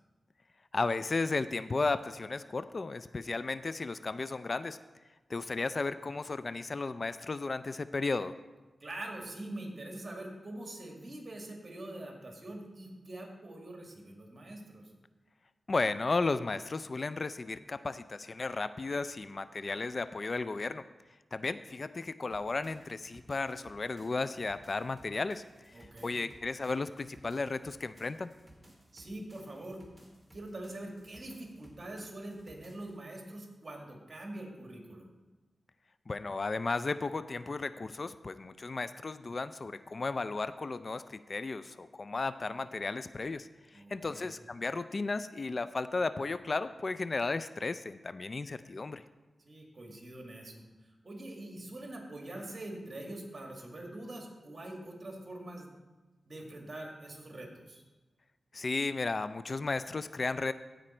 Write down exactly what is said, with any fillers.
A veces el tiempo de adaptación es corto, especialmente si los cambios son grandes. ¿Te gustaría saber cómo se organizan los maestros durante ese periodo? Claro, sí, me interesa saber cómo se vive ese periodo de adaptación y qué apoyo reciben los maestros. Bueno, los maestros suelen recibir capacitaciones rápidas y materiales de apoyo del gobierno. También fíjate que colaboran entre sí para resolver dudas y adaptar materiales. Ok, Oye, ¿quieres saber los principales retos que enfrentan? sí, por favor. Quiero también saber qué dificultades suelen tener los maestros cuando cambia el currículo. Bueno, además de poco tiempo y recursos, pues muchos maestros dudan sobre cómo evaluar con los nuevos criterios o cómo adaptar materiales previos. Ok. Entonces, cambiar rutinas y la falta de apoyo claro puede generar estrés y también incertidumbre. Sí, coincido en eso. Oye, ¿y suelen apoyarse entre ellos para resolver dudas o hay otras formas de enfrentar esos retos? Sí, mira, muchos maestros crean redes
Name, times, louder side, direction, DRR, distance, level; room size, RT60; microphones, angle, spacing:
voice 1, 0.7-4.8 5.3-8.4 15.7-20.9 21.3-25.4 25.8-28.3 36.1-49.0 58.5-60.5, left 3 dB, 45° left, 13 dB, 0.3 m, -34 dB
voice 2, 8.8-14.8 25.7-26.2 28.9-29.8 30.3-35.0 43.7-44.3 49.5-55.7 56.3-57.8, right 1 dB, 45° right, 1 dB, 2.0 m, -44 dB
sound 1, 22.3-33.0, right 1 dB, 10° right, 2.3 m, -59 dB
15.0 x 5.0 x 4.3 m, 1.2 s
wide cardioid pair, 85°, 0 cm